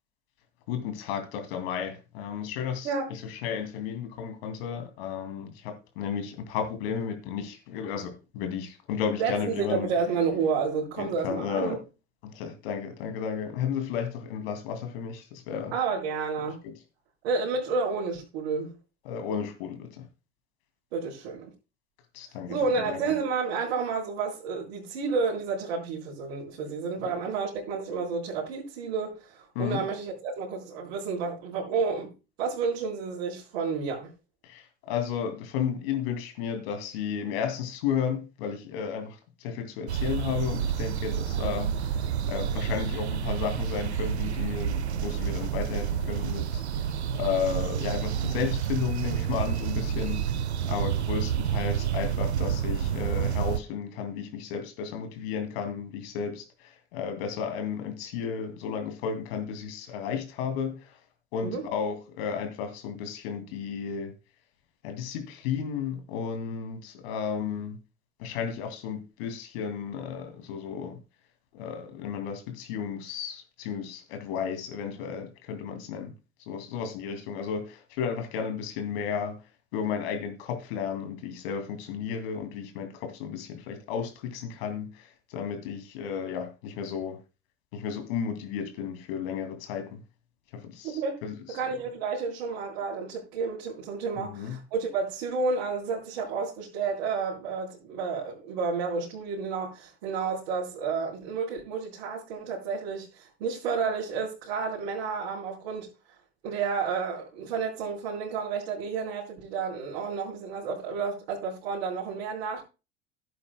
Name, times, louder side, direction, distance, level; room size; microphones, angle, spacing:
voice 1, 0.7-9.9 11.0-11.8 12.2-15.7 16.6-16.7 19.1-20.1 22.1-23.1 27.0-27.1 29.5-29.9 34.4-42.0 42.2-46.6 47.1-61.0 61.3-64.1 64.8-67.8 68.2-71.0 71.5-76.1 76.5-79.4 79.7-87.2 87.7-90.0 90.5-91.4 94.2-94.6, left 7 dB, 65° left, 2.6 m, -33 dB
voice 2, 9.2-11.8 15.7-16.6 17.2-18.7 20.9-21.5 22.5-32.1 32.4-34.1 61.4-61.6 90.8-91.2 91.5-105.9 106.4-112.6, right 5 dB, 65° right, 4.3 m, -30 dB
sound 1, 39.9-53.6, right 8 dB, 80° right, 0.7 m, -29 dB
16.0 x 8.4 x 2.2 m
figure-of-eight pair, 70°, 32 cm